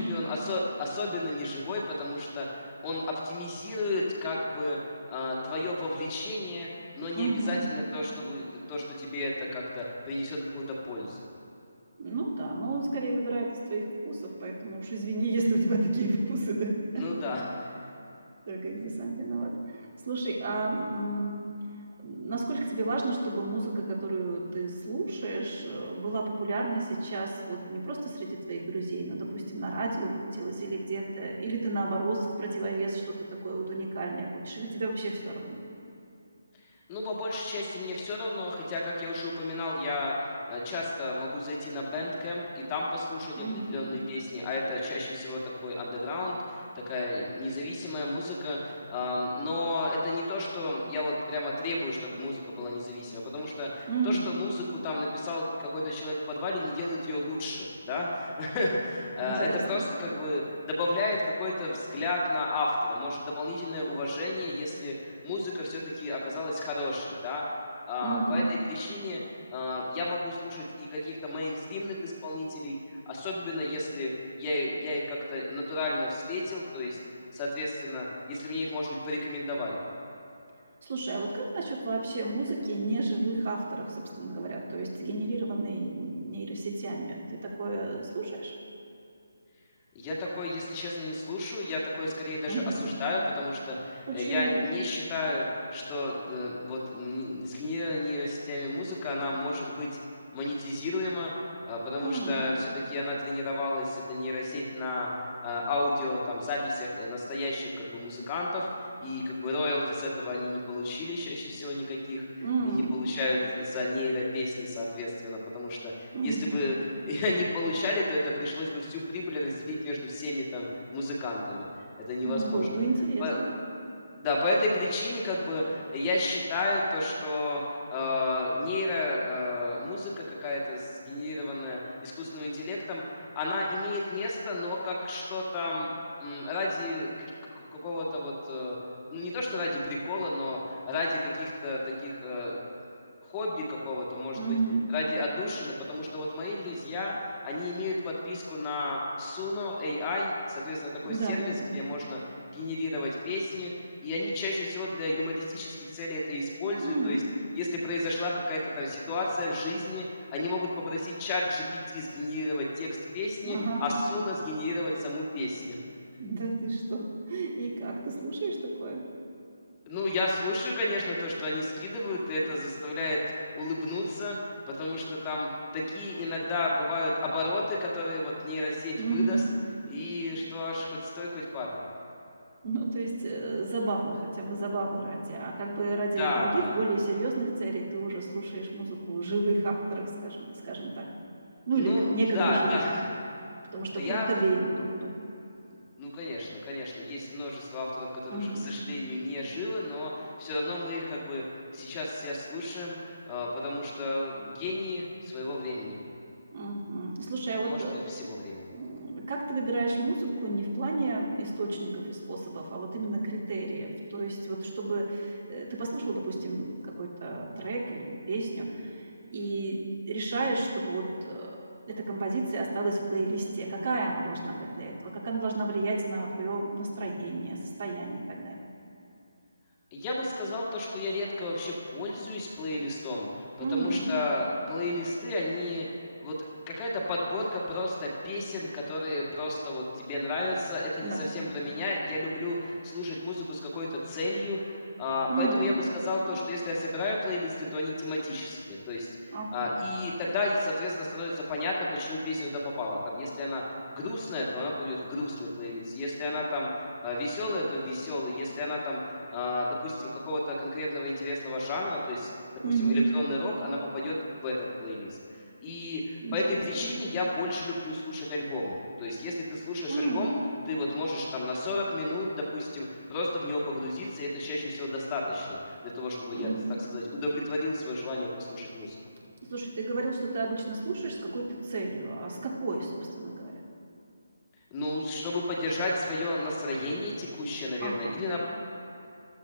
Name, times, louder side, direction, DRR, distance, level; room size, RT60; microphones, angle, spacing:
voice 1, 0.0-6.7 6.9-11.2 17.0-17.6 36.9-60.4 60.7-67.4 67.8-68.4 68.7-69.2 69.5-72.7 73.0-74.1 74.4-77.0 77.3-79.8 89.9-99.9 100.3-108.7 109.0-121.7 122.1-122.8 123.2-123.4 124.1-135.9 136.2-138.8 139.1-142.6 143.2-144.5 144.9-152.2 152.5-153.7 154.0-157.2 157.5-165.8 169.9-175.5 175.7-179.4 179.9-181.8 186.2-186.7 191.7-192.1 192.3-193.0 193.9-194.3 196.0-201.4 201.7-206.1 207.6-208.6 229.9-235.9 236.2-236.4 236.7-253.6 253.9-262.3 262.6-264.2 264.4-270.3 270.7-276.5 276.9-279.0 284.7-288.4, left 2 dB, 25° left, -4 dB, 1.7 m, -32 dB
voice 2, 7.1-7.7 12.0-17.1 18.5-21.4 22.0-33.2 33.4-35.6 43.3-43.9 53.9-54.3 59.2-59.8 68.0-68.4 80.8-88.5 92.5-92.8 94.1-94.6 102.0-102.5 112.4-113.0 116.1-116.6 122.2-123.5 144.3-144.9 150.9-151.7 156.8-157.2 163.4-163.8 166.2-169.1 179.0-179.6 182.6-191.1 191.7-192.8 193.7-195.1 198.3-198.7 206.5-208.0 208.7-221.5 221.9-228.6 233.6-234.2 241.0-241.2 245.3-245.8 249.3-249.7 262.6-263.0 266.2-266.9 269.9-270.3 276.3-276.8 279.4-283.5 287.8-288.1, right 2 dB, 55° right, -4 dB, 2.2 m, -31 dB
14.0 x 13.0 x 2.2 m, 2.7 s
figure-of-eight pair, 150°, 0 cm